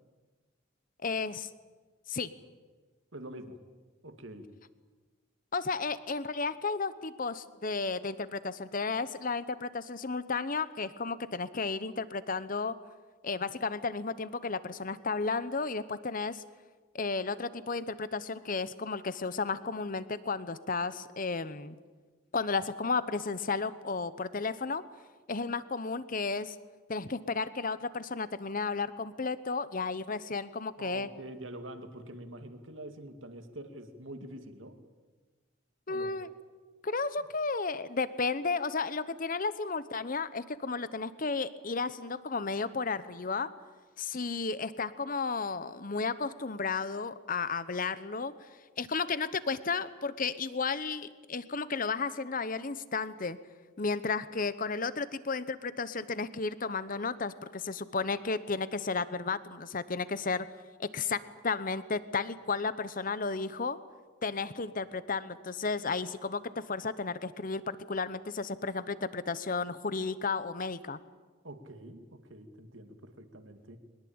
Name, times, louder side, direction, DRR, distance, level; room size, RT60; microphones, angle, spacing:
voice 1, 1.0-1.5 2.1-2.3 5.5-12.7 13.2-16.4 16.9-21.8 22.3-24.8 25.3-26.5 26.9-31.1 35.9-36.3 36.8-43.5 44.0-48.3 48.8-53.4 53.8-60.5 60.8-63.8 64.2-71.0, left 4 dB, 45° left, 15 dB, 0.9 m, -33 dB
voice 2, 3.1-3.6 4.0-4.5 30.8-34.8 35.9-36.1 71.4-73.8, right 1 dB, 75° right, 8 dB, 2.1 m, -45 dB
22.0 x 20.5 x 8.8 m, 1.4 s
head